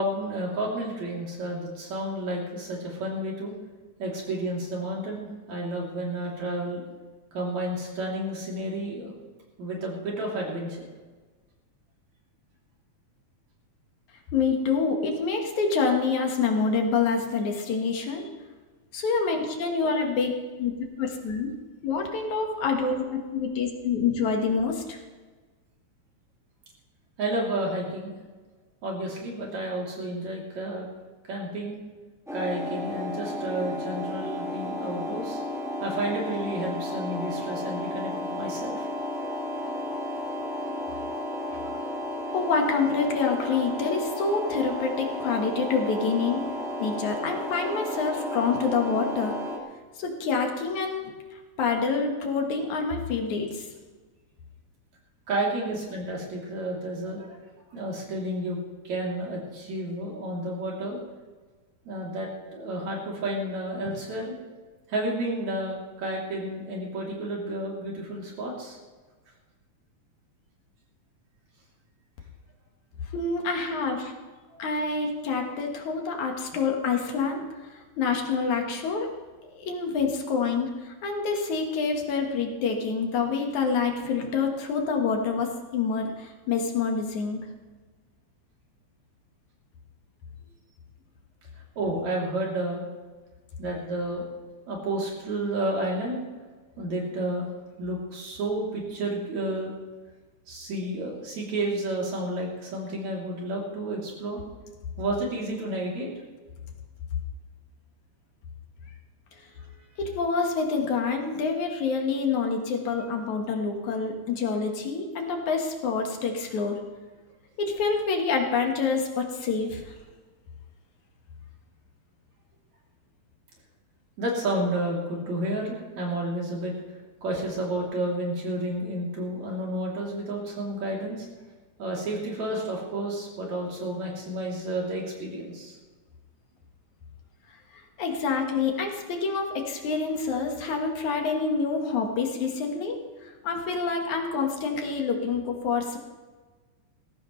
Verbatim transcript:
Cogn- uh, Cognal trains uh, that sound like such a fun way to experience the mountain. I love when uh, travel combines stunning scenery with a bit of adventure. Me too. It makes the journey as memorable as the destination. So you mentioned you are a big nature person. What kind of outdoor activities do you enjoy the most? I love uh, hiking, obviously, but I also enjoy ca- camping, kayaking, and just uh, general being outdoors. I find it really helps uh, me de-stress and reconnect with myself. Oh, I completely agree. There is so therapeutic quality to being in nature. I find myself drawn to the water. So kayaking and paddle boarding are my favorites. Kayaking is fantastic. Uh, there's a, a sailing you can achieve on the water uh, that uh, hard to find uh, elsewhere. Have you been uh, kayaked in any particular beau- beautiful spots? Hmm, I have. I kayaked through the Abstol Iceland National Lakeshore in Wisconsin, and the sea caves were breathtaking. The way the light filtered through the water was immer- mesmerizing. Oh, I've heard uh, that the Apostle uh, Island that uh, look so picture uh, sea uh, sea caves uh, sound like something I would love to explore. Was it easy to navigate? It was with a guide. They were really knowledgeable about the local geology and the best spots to explore. It felt very adventurous but safe. That sound uh, good to hear. I'm always a bit cautious about uh, venturing into unknown waters without some guidance. Uh, safety first, of course, but also maximize uh, the experience. Exactly. And speaking of experiences, have you tried any new hobbies recently? I feel like I'm constantly looking for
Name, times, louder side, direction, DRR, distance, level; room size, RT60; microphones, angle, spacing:
voice 1, 0.0-3.5 4.0-6.8 7.3-9.1 9.6-10.8 27.2-28.2 28.8-30.9 31.3-31.8 32.3-35.4 35.8-38.9 41.5-41.8 55.3-57.4 57.7-58.6 58.8-61.0 61.9-64.3 64.9-68.8 74.5-74.7 91.8-92.8 93.6-94.2 94.7-96.2 96.8-97.5 97.8-99.7 100.5-104.4 105.0-106.1 124.2-126.7 127.2-131.3 131.8-135.8, right 1 dB, 65° right, -3 dB, 4.5 m, -31 dB
voice 2, 14.3-18.3 18.9-20.7 21.0-21.5 21.8-25.0 42.3-46.4 46.8-49.4 50.0-53.7 73.1-74.1 74.6-79.1 79.5-87.5 110.0-116.8 117.6-120.0 137.7-143.0 143.2-146.0, left 5 dB, 70° left, 2 dB, 2.9 m, -27 dB
sound 1, 32.3-49.6, left 1 dB, ahead, 1.5 m, -33 dB
20.0 x 15.5 x 3.2 m, 1.3 s
omnidirectional pair, 3.5 m